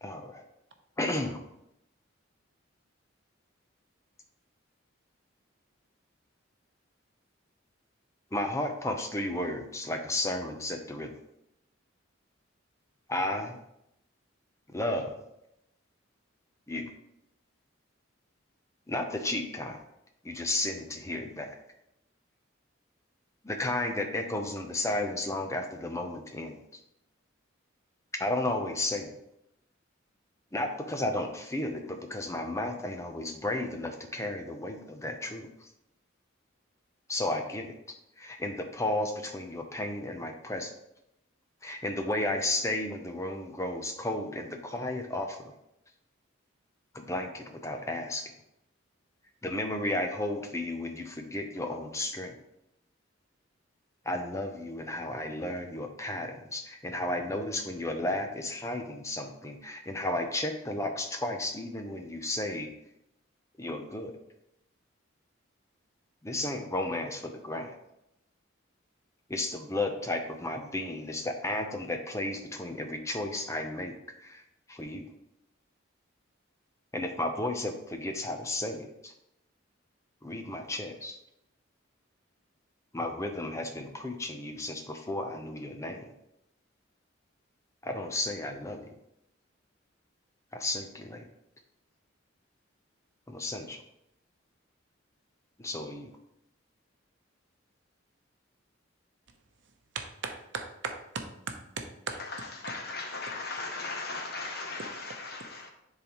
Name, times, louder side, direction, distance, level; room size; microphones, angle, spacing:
voice 1, 0.0-0.4 1.0-1.4 8.3-11.1 13.1-13.6 14.7-15.1 16.7-16.9 18.9-19.8 20.2-21.6 23.4-26.8 28.2-29.1 30.5-35.7 37.1-40.7 41.6-45.5 46.9-48.3 49.4-52.3 54.0-62.7 63.6-64.1 66.2-67.8 69.3-73.9 74.2-74.4 74.7-75.1 76.9-79.1 80.2-81.2 82.9-86.1 87.8-88.9 90.5-91.3 93.3-93.8 95.6-96.1, left 1 dB, 15° left, 0.6 m, -33 dB
voice 2, 99.9-102.2, right 4 dB, 60° right, 0.8 m, -38 dB
voice 3, 102.2-105.7, left 3 dB, 50° left, 1.2 m, -37 dB
10.0 x 4.0 x 3.0 m
head